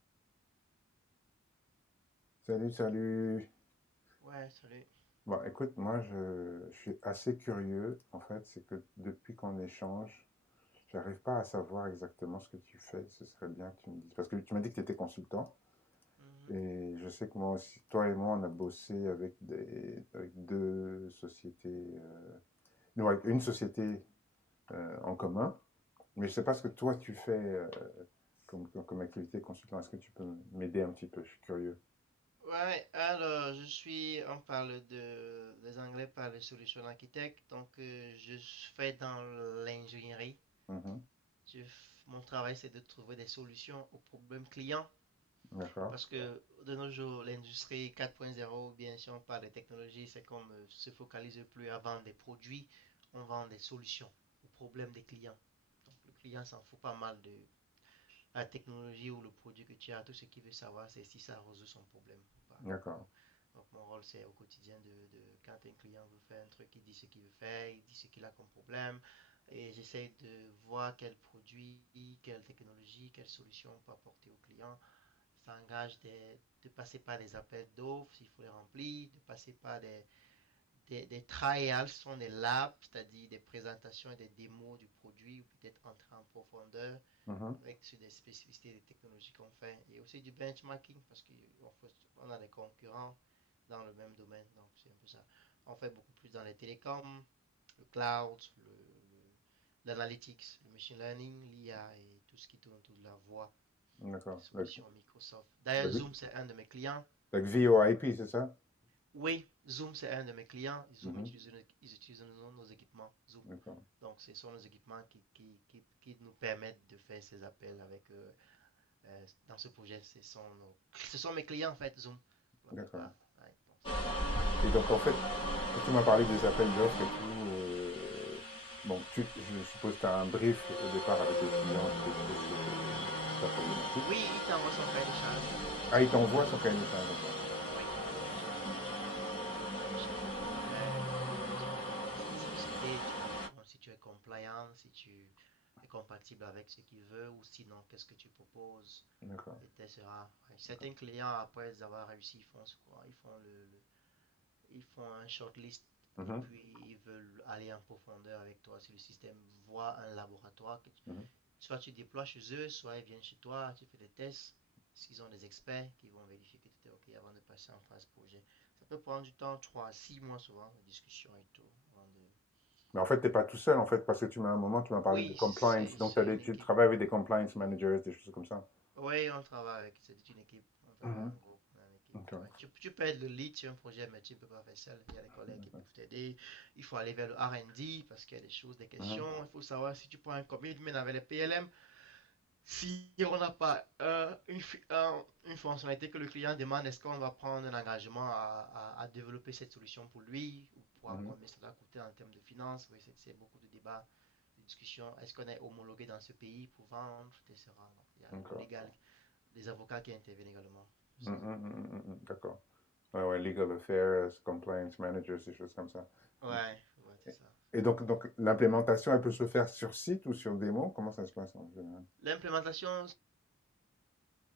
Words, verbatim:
Salut, salut. Ouais, salut. Bon, écoute, moi, je, je suis assez curieux, en fait, c'est que depuis qu'on échange, j'arrive pas à savoir exactement ce que tu fais. Ce serait bien que tu me dises. Parce que tu m'as dit que tu étais consultant, Mhm. et je sais que moi aussi, toi et moi, on a bossé avec des, avec deux sociétés, euh, non, avec une société euh, en commun, mais je sais pas ce que toi tu fais euh, comme, comme, comme activité consultant. Est-ce que tu peux m'aider un petit peu? Je suis curieux. Ouais, alors je suis, on parle de, les Anglais parlent de solution architecte, donc euh, je fais dans l'ingénierie. Mhm. Je f- mon travail c'est de trouver des solutions aux problèmes clients, D'accord. parce que de nos jours, l'industrie quatre point zéro, ou bien si on parle de technologie, c'est qu'on ne se focalise plus à vendre des produits, on vend des solutions aux problèmes des clients. Donc le client s'en fout pas mal de la technologie ou le produit que tu as, tout ce qu'il veut savoir, c'est si ça résout son problème ou pas. Donc, euh, D'accord. donc mon rôle, c'est au quotidien de, de quand un client veut faire un truc, il dit ce qu'il veut faire, il dit ce qu'il a comme problème, et j'essaie de voir quel produit, quelle technologie, quelle solution on peut apporter au client. Ça engage des- de passer par des appels d'offres s'il faut les remplir, de passer par des, des, des trials, ce sont des labs, c'est-à-dire des présentations et des démos du produit, ou peut-être entrer en profondeur Mhm. avec sur des spécificités des technologies qu'on fait, et aussi du benchmarking parce qu'on on a des concurrents dans le même domaine, donc c'est un peu ça. On fait beaucoup plus dans les télécoms, le cloud, le, le- l'analytics, le machine learning, l'I A et tout ce qui tourne autour de la voix, les D'accord. Donc, solutions Microsoft. D'ailleurs, Zoom, c'est un de mes clients. donc V O I P, c'est ça? Oui, Zoom, c'est un de mes clients. Zoom Mhm. utilise, ils utilisent nos, nos équipements Zoom. D'accord. Donc, ce sont nos équipements qui, qui, qui, qui nous permettent de faire ces appels avec euh, Euh, dans ce projet, ce sont, nos- ce sont mes clients en fait, Zoom, pour la D'accord. plupart. Ouais, donc c'est ça. Et donc, en fait, quand tu m'as parlé des appels d'offres et tout, euh, bon, tu, je suppose que tu as un brief au départ avec le client qui t'explique euh, sa problématique. Oui, il t'envoie son cahier de charge. Ah, il t'envoie son cahier des charges, d'accord. Oui, il t'envoie son cahier de charge de problème, des spécificités, tu lui réponds si tu es compliant, si tu es compatible avec ce qu'il veut, ou sinon, qu'est-ce que tu proposes, D'accord. et cetera. Ouais, certains clients, après avoir réussi, ils font ce quoi? Ils font le, le- ils font un shortlist et Mhm. puis ils veulent aller en profondeur avec toi sur le système, voir un laboratoire que tu- Mhm. soit tu déploies chez eux, soit ils viennent chez toi, tu fais des tests. S'ils ont des experts qui vont vérifier que tout est OK avant de passer en phase projet. Ça peut prendre du temps, trois à six mois souvent, de discussion et tout. avant de- Mais en fait, tu n'es pas tout seul, en fait, parce que tu m'as à un moment, tu m'as parlé de Oui, compliance. c'est Donc, t'as c'est des, une tu équipe. travailles avec des compliance managers, des choses comme ça. Oui, on travaille avec, c'est une équipe, on travaille en Mhm. groupe, on est en équipe. Ouais. D'accord. Tu, tu peux être le lead sur un projet, mais tu ne peux pas faire seul. Il y a des collègues qui D'accord. peuvent t'aider. Il faut aller vers le R and D parce qu'il y a des choses, des Mhm. questions. Il faut savoir si tu prends un commitment avec les P L M. Si on n'a pas euh, une, un- une fonctionnalité que le client demande, est-ce qu'on va prendre un engagement à, à- à développer cette solution pour lui ou pour Mhm. combien ça va coûter en termes de finances? Oui, c'est c'est beaucoup de débats, de discussions. Est-ce qu'on est homologué dans ce pays pour vendre, et cetera. Donc, il y a le D'accord. légal, des avocats qui interviennent également pour Mhm, ça. mhm, mhm, mhm. D'accord. Ouais, ouais, legal affairs, compliance managers, des choses comme ça. Ouais, ouais, c'est ça. Et donc, donc l'implémentation, elle peut se faire sur site ou sur démo? Comment ça se passe en général? L'implémentation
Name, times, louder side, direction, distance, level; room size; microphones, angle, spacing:
voice 1, 2.5-3.5 5.3-8.4 8.7-9.1 9.4-10.2 10.9-12.5 12.8-15.5 16.5-22.4 23.0-24.0 24.7-25.6 26.2-28.0 28.5-31.7 40.7-41.0 45.5-45.9 62.6-63.0 87.3-87.6 104.0-104.7 105.8-106.0 107.3-108.5 111.0-111.3 113.4-113.8 122.7-123.1 123.8-125.2 125.7-128.4 128.8-133.1 133.4-134.1 135.9-137.4 142.1-142.2 149.2-149.5 156.2-156.5 161.1-161.2 172.9-178.6 181.0-181.4 182.1-182.5 185.5-185.8 189.0-189.2 201.1-201.3 208.3-208.6 211.2-212.6 213.1-216.0 217.3-217.4 217.7-222.0, left 3 dB, 10° left, 0.5 m, -35 dB
voice 2, 4.2-4.8 16.2-16.5 26.4-26.6 32.4-40.4 41.5-43.9 44.1-44.9 45.6-54.1 54.6-55.4 55.9-57.5 57.8-62.2 62.5-62.6 62.9-64.3 64.6-74.0 74.2-75.0 75.4-76.4 76.8-80.4 80.9-87.0 87.5-91.9 92.2-93.1 93.7-97.2 97.9-99.3 99.8-103.5 104.4-107.1 109.1-113.5 114.0-115.1 115.3-118.7 119.0-122.2 122.6-124.0 124.5-124.6 134.0-135.6 136.3-136.6 137.7-141.0 141.6-145.5 145.9-148.3 148.5-149.0 149.8-153.8 154.7-155.8 156.2-160.8 161.6-164.5 165.0-166.6 166.8-168.6 168.9-172.3 175.0-176.5 179.0-182.0 182.4-185.6 185.9-192.3 192.7-204.0 204.6-209.3 209.5-210.9 211.2-211.4 216.4-217.5 222.2-223.1, right 6 dB, 90° right, 0.5 m, -44 dB
sound 1, 123.8-143.5, equal, 25° left, 0.9 m, -37 dB
2.4 x 2.2 x 2.7 m
head